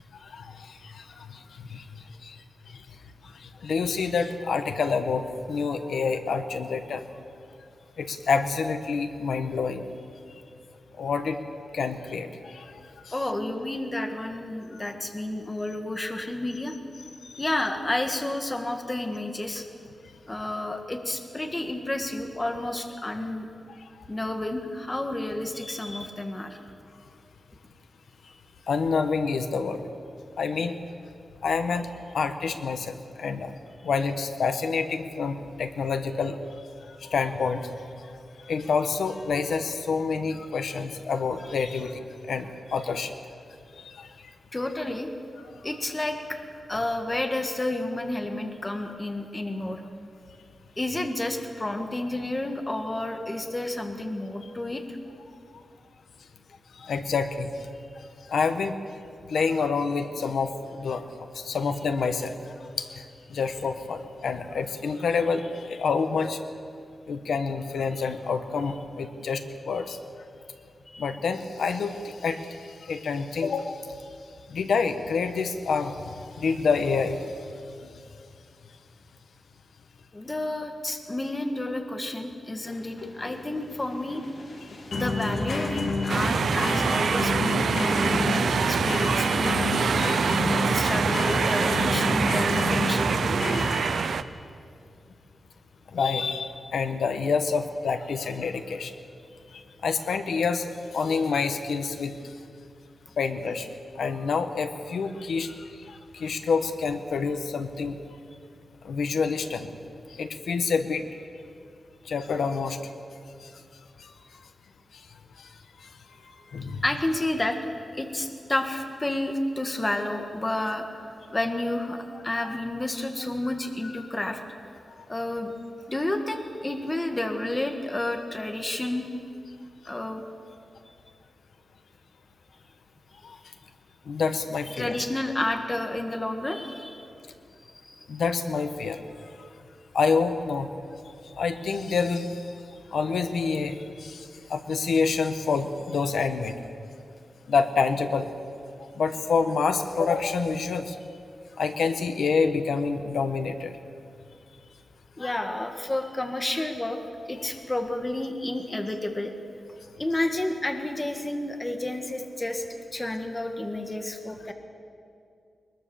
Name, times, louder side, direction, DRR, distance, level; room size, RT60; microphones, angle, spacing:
voice 1, 0.2-1.8 2.2-2.3 3.4-7.0 8.0-9.9 11.0-11.4 11.7-12.7 13.1-13.2 28.7-29.8 30.4-30.7 31.4-31.9 32.1-33.5 33.8-36.3 37.0-37.7 38.5-43.1 43.8-44.1 56.8-57.5 58.3-58.8 59.3-61.0 61.3-62.3 62.8-63.0 63.3-66.4 67.1-70.0 71.0-72.4 72.8-73.8 74.5-76.0 76.4-77.2 77.8-77.9 83.0-83.1 95.9-98.9 99.5-100.6 100.9-102.1 103.2-103.7 103.9-108.0 108.8-109.7 110.2-111.0 112.1-112.9 116.5-116.8 122.4-122.5 124.0-124.1 133.2-133.4 134.1-135.0 138.1-139.0 139.9-140.7 141.3-142.4 142.9-146.5 147.5-148.3 149.0-150.9 151.6-153.8 155.2-155.4, left 5 dB, 85° left, 7 dB, 1.3 m, -27 dB
voice 2, 13.1-16.9 17.4-19.6 20.3-23.5 24.1-26.6 44.5-45.1 45.6-46.4 46.7-49.8 50.8-55.0 57.8-57.9 70.9-71.1 80.1-84.2 84.9-89.9 90.7-93.2 101.0-101.2 116.8-117.6 117.9-120.9 121.3-124.4 125.1-125.5 125.9-129.0 129.8-130.2 134.7-137.1 137.7-138.0 155.2-157.0 157.3-159.3 160.0-162.6 162.9-164.5, left 1 dB, 20° left, 4 dB, 1.7 m, -30 dB
sound 1, 82.7-94.3, left 2 dB, 60° left, 3.9 m, -29 dB
sound 2, 86.1-94.2, right 6 dB, 75° right, 0.6 m, -25 dB
21.5 x 21.0 x 7.0 m, 2.4 s
wide cardioid pair, 140°, 0 cm